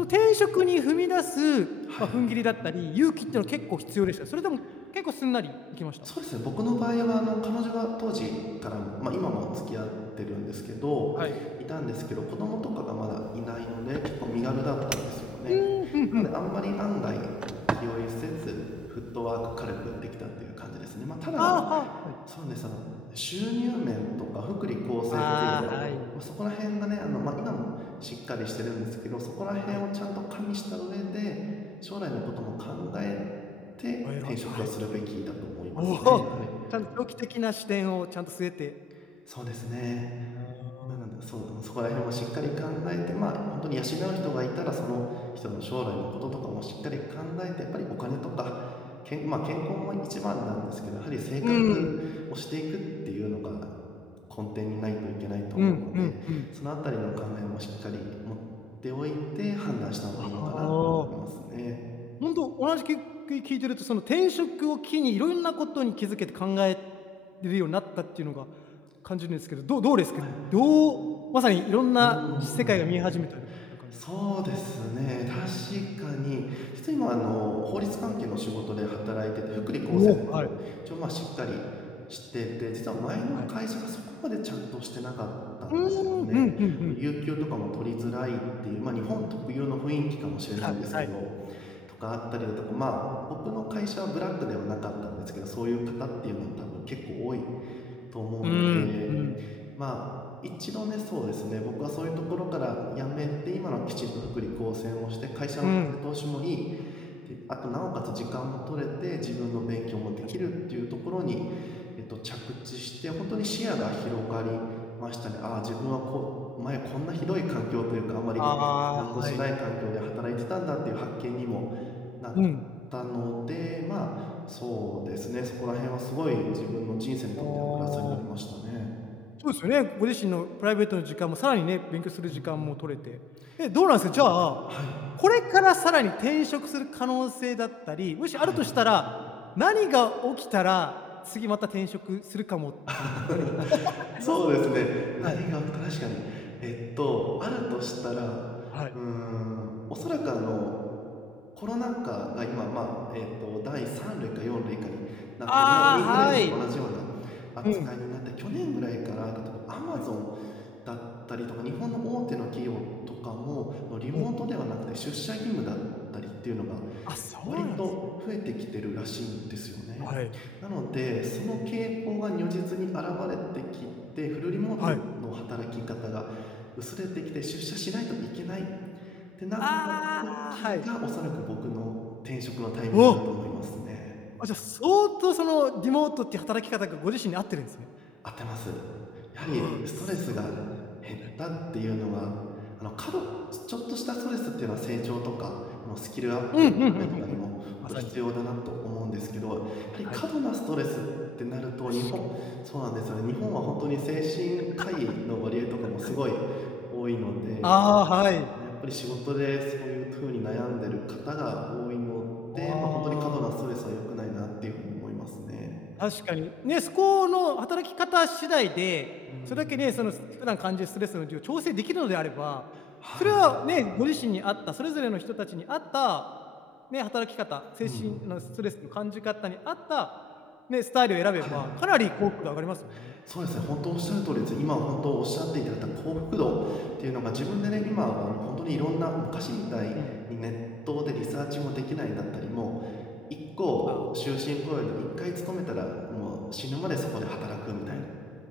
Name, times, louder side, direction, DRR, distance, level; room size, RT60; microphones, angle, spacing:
voice 1, 0.0-1.7 2.0-4.6 4.9-6.0 11.2-11.3 15.5-16.3 21.4-22.2 25.1-26.1 29.7-29.8 34.1-34.6 35.8-36.2 36.7-38.7 40.4-41.1 51.4-51.9 55.5-56.5 60.2-61.1 62.2-63.0 63.3-66.8 67.4-68.5 69.0-70.1 70.5-71.0 71.3-73.5 73.8-74.0 79.9-80.5 83.3-83.5 85.7-87.0 90.6-91.1 98.4-99.4 105.6-105.9 118.4-119.4 122.3-122.6 127.4-128.2 129.4-133.2 133.6-134.6 135.2-139.1 139.6-140.9 141.3-142.7 143.0-143.4 144.1-144.3 145.2-145.4 148.7-148.9 155.5-156.6 157.6-157.9 159.9-160.0 164.1-164.3 167.1-167.8 170.0-170.3 174.8-175.0 179.6-180.8 182.9-183.2 184.4-187.9 189.4-189.8 196.5-197.4 197.9-198.1 200.1-200.2 201.9-202.1 206.0-206.2 207.6-208.5 212.5-213.5 216.0-219.1 219.5-222.6 223.2-226.2 226.9-230.1 230.7-233.1 240.0-240.1 247.9-248.0, left 9 dB, 50° left, 15 dB, 0.5 m, -26 dB
voice 2, 6.0-8.4 8.6-15.6 15.8-17.3 17.7-21.8 22.3-22.8 23.1-25.7 26.1-31.5 31.8-33.2 33.8-36.5 39.3-40.3 40.9-48.8 49.0-51.9 52.3-53.7 54.3-58.4 58.8-61.8 70.2-70.3 72.0-72.8 73.5-81.6 82.1-85.3 85.6-86.5 86.9-93.0 93.3-99.1 99.4-100.0 100.4-105.7 106.0-111.8 112.1-116.3 116.6-118.7 119.0-121.9 122.2-122.4 122.9-128.9 132.3-132.7 133.4-133.6 134.1-134.3 134.7-135.0 138.3-138.6 142.9-144.0 144.2-150.7 151.6-161.0 161.3-165.8 166.1-170.1 170.3-173.9 174.2-178.7 179.0-180.0 180.2-182.0 182.2-184.1 188.2-188.8 189.3-190.5 191.0-193.3 193.7-201.0 201.4-207.7 208.6-212.3 212.5-215.7 219.3-219.7 222.7-223.4 227.8-228.0 231.4-231.6 232.9-240.6 240.9-248.0, left 1 dB, 20° left, -1 dB, 2.5 m, -32 dB
sound 1, 13.2-20.0, right 3 dB, 20° right, 0.7 m, -40 dB
15.0 x 13.5 x 4.7 m, 2.6 s
supercardioid pair, 80°, 4 cm